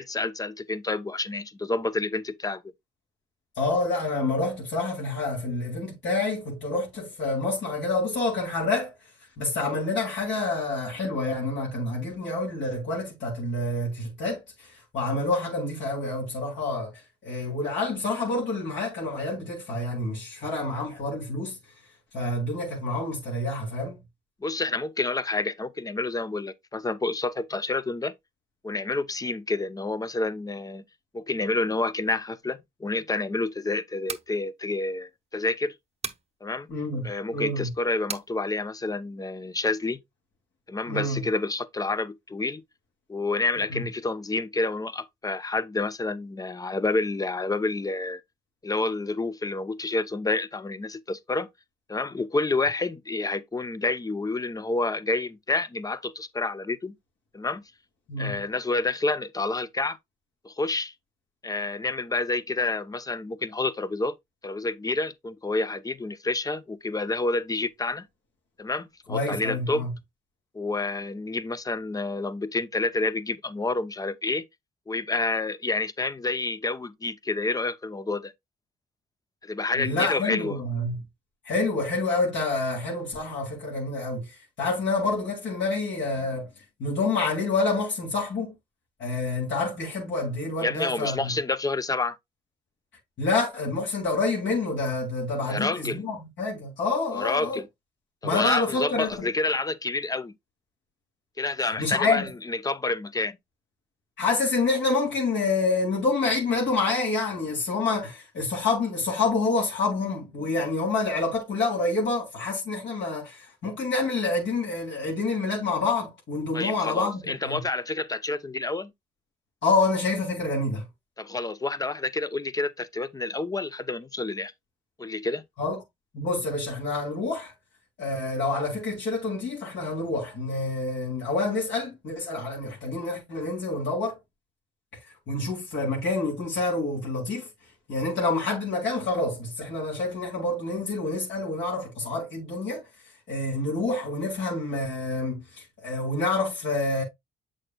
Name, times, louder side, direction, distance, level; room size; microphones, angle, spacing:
voice 1, 0.0-2.6 24.4-28.1 28.6-30.8 31.1-35.7 36.4-36.7 37.0-40.0 40.7-42.6 43.1-48.2 48.6-51.5 51.9-57.0 57.3-57.6 58.2-60.0 60.4-60.9 61.4-64.1 64.4-68.1 68.6-69.9 70.5-74.5 74.9-78.3 79.4-80.6 90.6-92.2 95.5-96.0 97.1-97.7 98.2-100.3 101.4-103.4 116.5-118.9 121.2-124.5 125.0-125.4, left 3 dB, 20° left, 0.7 m, -29 dB
voice 2, 3.6-8.9 9.4-21.6 22.1-24.0 36.7-37.7 40.9-41.2 43.7-43.8 58.1-58.4 69.1-69.9 79.8-81.0 81.4-86.5 86.8-88.5 89.0-91.3 93.2-97.6 98.2-99.1 101.8-102.2 104.2-117.6 119.6-120.9 125.6-125.8 126.1-127.5 128.0-134.2 135.3-137.5 137.9-142.8 143.3-147.0, left 3 dB, 70° left, 3.4 m, -28 dB
sound 1, 33.9-34.3 36.0-36.3 38.1-38.3, right 6 dB, 30° right, 0.9 m, -34 dB
7.7 x 6.4 x 2.4 m
cardioid pair, 90°, 20 cm